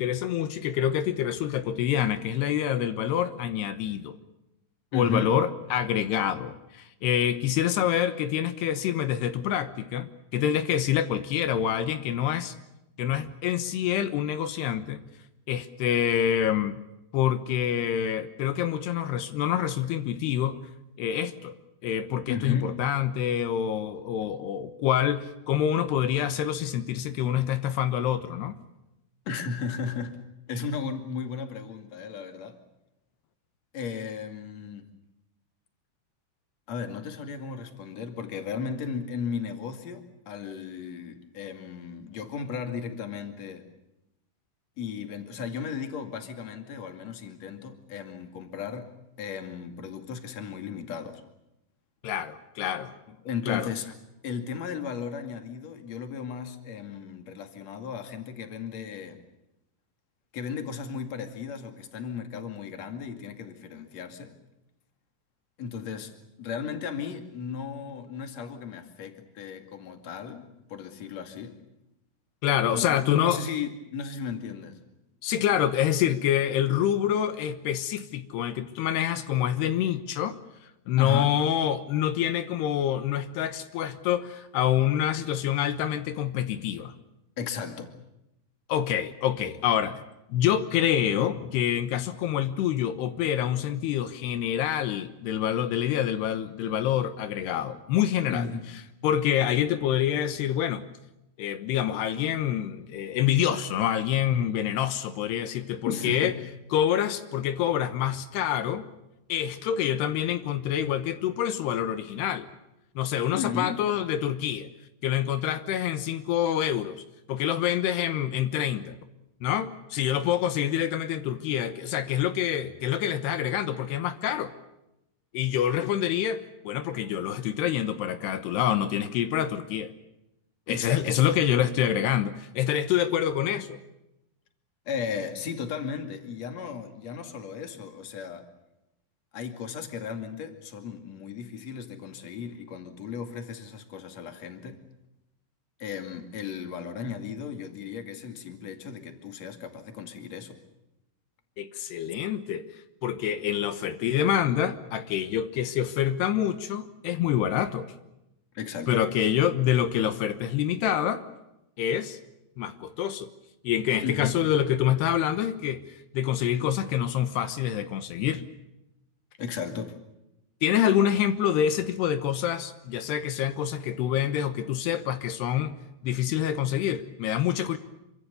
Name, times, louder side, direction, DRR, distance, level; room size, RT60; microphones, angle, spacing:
voice 1, 0.0-4.2 4.9-12.5 13.0-15.0 15.5-16.8 17.1-20.6 21.0-21.6 21.8-28.6 52.0-52.9 53.5-53.7 72.4-73.4 75.2-80.4 80.9-86.9 88.7-90.0 90.3-98.5 99.0-100.8 101.4-106.3 106.7-108.9 109.3-112.5 113.0-114.7 115.0-117.0 117.3-119.0 119.4-124.5 125.3-129.9 130.7-133.8 151.6-152.7 153.0-157.9 158.9-161.2 161.8-162.2 162.6-163.3 163.6-165.8 166.1-168.4 170.6-175.7 176.0-177.8, left 10 dB, 85° left, 10 dB, 3.3 m, -26 dB
voice 2, 4.9-5.4 22.3-22.8 29.3-30.2 30.5-32.6 33.7-34.9 36.7-43.7 44.8-48.9 49.2-51.2 53.1-53.9 54.2-59.2 60.3-64.3 65.6-66.1 66.4-71.6 72.7-74.8 81.0-81.5 87.4-87.9 98.3-98.7 105.8-106.4 113.3-113.8 130.7-131.3 134.9-138.4 139.3-144.8 145.8-150.6 158.5-159.1 164.0-164.4 169.4-170.0, left 6 dB, 45° left, 6 dB, 3.2 m, -35 dB
27.5 x 25.0 x 7.0 m, 0.90 s
omnidirectional pair, 4.7 m